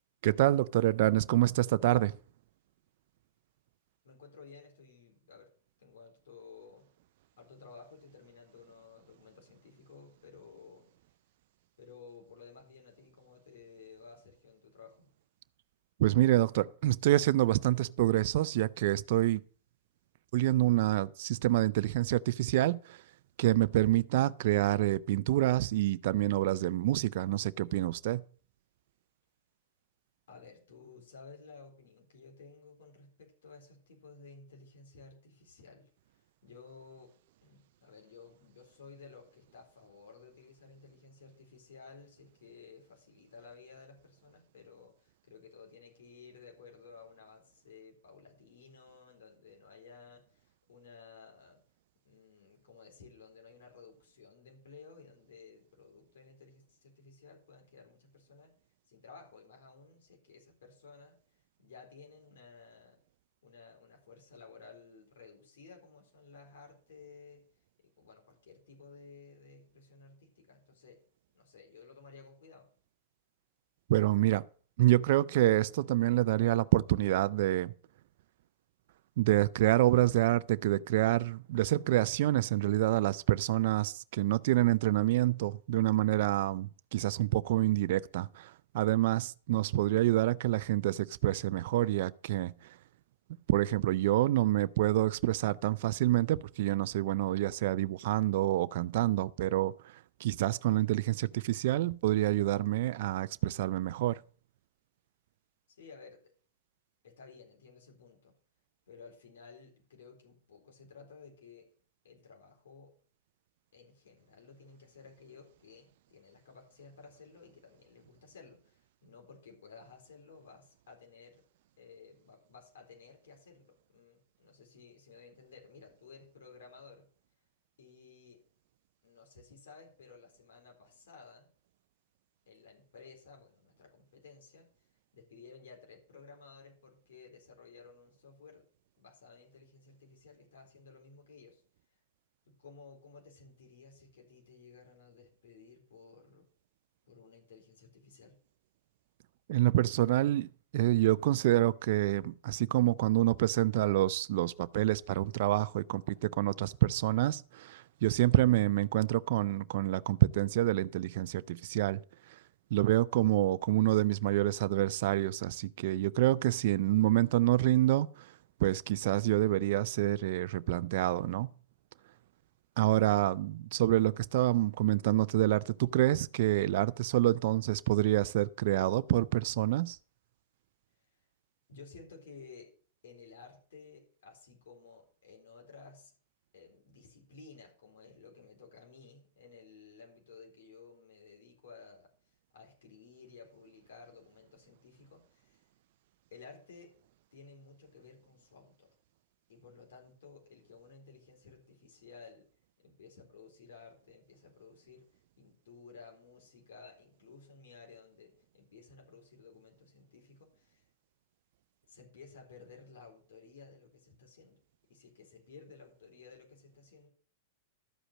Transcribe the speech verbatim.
¿Qué tal, doctor Hernández? ¿Cómo está esta tarde? Me encuentro bien, estoy, a ver, tengo harto, harto trabajo, estoy terminando unos documentos científicos, pero, pero por lo demás bien, ¿a ti cómo te va, Sergio, en tu trabajo? Pues mire, doctor, estoy haciendo bastantes progresos ya que estoy puliendo un sistema de inteligencia artificial que me permita crear eh, pinturas y también obras de música. No sé qué opina usted. A ver, tú sabes la opinión que yo tengo con respecto a esos tipos de inteligencia artificial. Yo, a ver, yo, yo soy de los que está a favor de utilizar inteligencia artificial si es que facilita la vida de las personas, pero creo que todo tiene que ir de acuerdo a un avance paulatino, en donde no haya una, mm, ¿cómo decirlo?, donde no hay una reducción de empleo y donde producto de la inteligencia artificial puedan quedar muchas personas sin trabajo, y más aún si es que esas personas ya tienen una, una, una fuerza laboral reducida como son las artes, eh, bueno, cualquier tipo de, de expresión artística. Entonces, no sé, yo lo tomaría con cuidado. Pero mira, yo creo que esto también le daría la oportunidad de, de crear obras de arte, que de crear, de hacer creaciones en realidad a las personas que no tienen entrenamiento de una manera quizás un poco indirecta. Además, nos podría ayudar a que la gente se exprese mejor, ya que por ejemplo, yo no me puedo expresar tan fácilmente porque yo no soy bueno ya sea dibujando o cantando, pero quizás con la inteligencia artificial podría ayudarme a expresarme mejor. Sí, a ver, está bien, entiendo ese punto, pero al final creo que un poco se trata de que el trabajo en general lo tienen que hacer aquellos que tienen las capacidades para hacerlo y que también les gusta hacerlo. No porque puedas hacerlo vas a tener, eh, va- vas a tener que hacerlo. Mm, No sé si, si me doy a entender. Mira, tú eres programador y no sé si sabes, pero la semana pasada en la empresa, bueno, nuestra competencia, despidieron ya tres programadores porque desarrollaron un software basado en inteligencia artificial que estaba haciendo lo mismo que ellos. ¿Cómo, cómo te sentirías si es que a ti te llegaran a despedir por, por una inteligencia artificial? En lo personal, eh, yo considero que así como cuando uno presenta los, los papeles para un trabajo y compite con otras personas, yo siempre me, me encuentro con, con la competencia de la inteligencia artificial. Lo veo como, como uno de mis mayores adversarios, así que yo creo que si en un momento no rindo, pues quizás yo debería ser eh, replanteado, ¿no? Ahora, sobre lo que estaba comentándote del arte, ¿tú crees que el arte solo entonces podría ser creado por personas? Yo siento que en el arte, así como en otras eh, disciplinas, como es lo que me toca a mí, en el ámbito de que yo me dedico a, a escribir y a publicar documentos científicos, el arte tiene mucho que ver con su autor. Y por lo tanto, el que una inteligencia artificial empiece a producir arte, empiece a producir pintura, música, incluso en mi área donde empiezan a producir documentos científicos, se empieza a perder la autoría de lo que se está haciendo. Y si es que se pierde la autoría de lo que se está haciendo,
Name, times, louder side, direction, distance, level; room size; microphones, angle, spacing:
voice 1, 0.2-2.1 16.0-19.4 20.3-23.0 23.4-28.2 73.9-74.4 74.8-77.7 79.2-92.8 93.5-104.2 149.5-162.0 162.3-162.4 162.7-168.3 168.6-171.5 172.8-180.0, right 15 dB, 65° right, 0.4 m, -27 dB
voice 2, 4.0-5.5 5.8-6.9 7.4-10.9 11.8-15.1 30.3-37.1 37.4-51.6 52.0-58.5 58.9-61.2 61.6-63.0 63.4-67.4 68.0-71.0 71.3-72.7 105.7-106.2 107.0-108.3 108.9-111.7 112.0-112.9 113.7-121.4 121.8-127.1 127.8-128.4 129.0-131.5 132.5-134.7 135.1-138.6 139.0-141.6 142.5-146.5 147.1-148.4 181.7-182.7 183.0-186.1 186.5-192.1 192.5-195.6 196.3-196.9 197.3-198.9 199.5-202.5 202.8-205.0 205.4-210.8 211.9-214.6 214.9-217.1, left 5 dB, 85° left, 4.0 m, -54 dB
12.5 x 5.1 x 7.3 m
hypercardioid pair, 130°, 0 cm